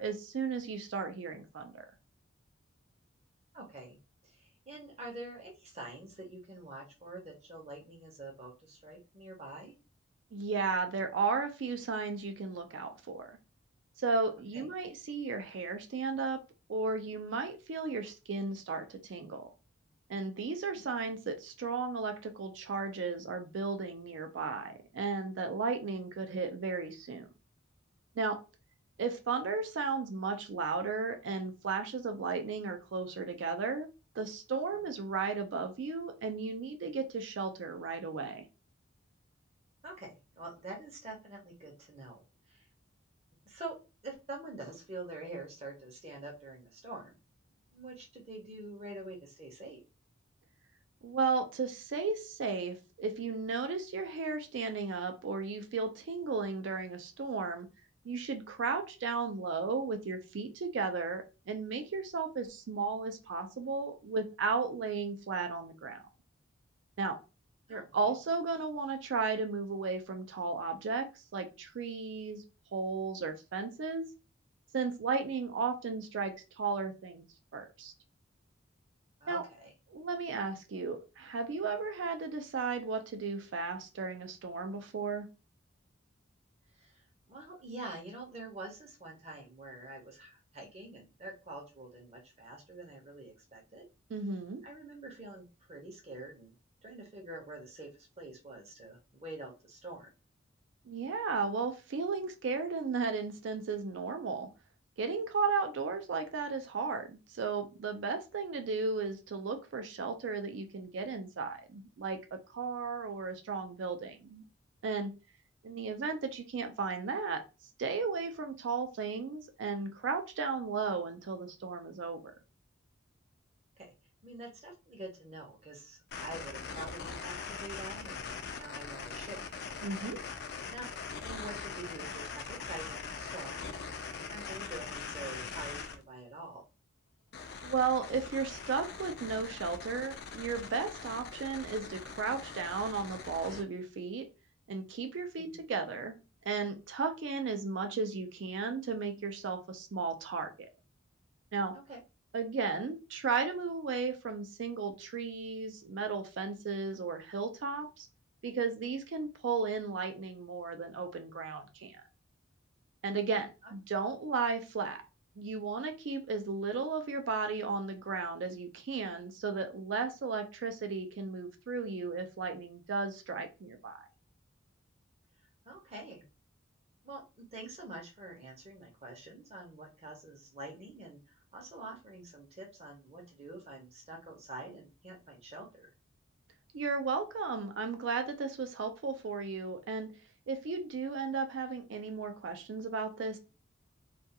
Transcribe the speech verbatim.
as soon as you start hearing thunder. Okay. And are there any signs that you can watch for that show lightning is about to strike nearby? Yeah, there are a few signs you can look out for. So you Okay. might see your hair stand up, or you might feel your skin start to tingle. And these are signs that strong electrical charges are building nearby and that lightning could hit very soon. Now, if thunder sounds much louder and flashes of lightning are closer together, the storm is right above you and you need to get to shelter right away. Okay. Well, that is definitely good to know. So, if someone does feel their hair start to stand up during a storm, what should they do right away to stay safe? Well, to stay safe, if you notice your hair standing up or you feel tingling during a storm, you should crouch down low with your feet together and make yourself as small as possible without laying flat on the ground. Now, you're Okay. also going to want to try to move away from tall objects like trees, poles, or fences, since lightning often strikes taller things first. Now, Okay. let me ask you, have you ever had to decide what to do fast during a storm before? Well, yeah, you know, there was this one time where I was h- hiking and dark clouds rolled in much faster than I really expected. Mm-hmm. I remember feeling pretty scared and trying to figure out where the safest place was to wait out the storm. Yeah, well, feeling scared in that instance is normal. Getting caught outdoors like that is hard. So, the best thing to do is to look for shelter that you can get inside, like a car or a strong building. And in the event that you can't find that, stay away from tall things and crouch down low until the storm is over. Okay. I mean, that's definitely good to know because I would have probably just have to wait out anyway. Now I know I shouldn't. Mhm. Now, and what should we do if we're stuck inside during a storm and aren't any buildings or cars nearby at all? Well, if you're stuck with no shelter, your best option is to crouch down on the balls of your feet and keep your feet Hmm. together and tuck in as much as you can to make yourself a small target. Now, Okay. again, try to move away from single trees, metal fences, or hilltops because these can pull in lightning more than open ground can. And again, Uh, don't lie flat. You want to keep as little of your body on the ground as you can so that less electricity can move through you if lightning does strike nearby. Okay. Well, thanks so much for answering my questions on what causes lightning and also offering some tips on what to do if I'm stuck outside and can't find shelter. You're welcome. I'm glad that this was helpful for you. And if you do end up having any more questions about this,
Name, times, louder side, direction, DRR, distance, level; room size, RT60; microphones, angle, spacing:
voice 1, 0.0-1.9 10.3-13.4 14.0-16.4 16.7-19.5 20.1-27.3 28.2-28.4 29.0-33.9 34.2-38.5 51.0-57.7 58.0-66.0 67.0-67.2 67.7-72.4 72.7-74.1 74.7-77.3 77.5-77.9 79.3-79.4 79.9-85.3 94.1-94.6 100.9-104.5 105.0-114.4 114.8-115.1 115.6-117.4 117.8-122.3 129.8-130.2 137.6-144.3 144.7-146.2 146.5-150.7 151.5-151.7 152.3-158.1 158.4-162.0 163.0-165.0 165.4-173.9 186.7-190.1 190.5-193.4, right 4 dB, 70° right, 7 dB, 0.4 m, -35 dB
voice 2, 3.5-4.0 4.2-9.7 14.5-14.7 20.7-20.8 39.8-42.2 42.5-42.7 43.5-43.8 44.0-47.1 47.7-49.8 67.7-68.0 79.2-79.7 86.8-87.0 87.3-93.9 94.6-96.5 96.8-97.9 98.2-100.1 123.8-123.9 124.2-128.2 128.5-129.5 130.7-130.9 131.2-136.6 145.4-145.6 151.7-152.0 163.6-163.7 175.7-176.2 177.0-181.2 181.5-185.9, right 2 dB, 35° right, 0 dB, 0.6 m, -46 dB
sound 1, 126.1-136.0 137.3-143.6, left 5 dB, 55° left, 0.4 m, -42 dB
2.3 x 2.3 x 2.7 m, 0.29 s
head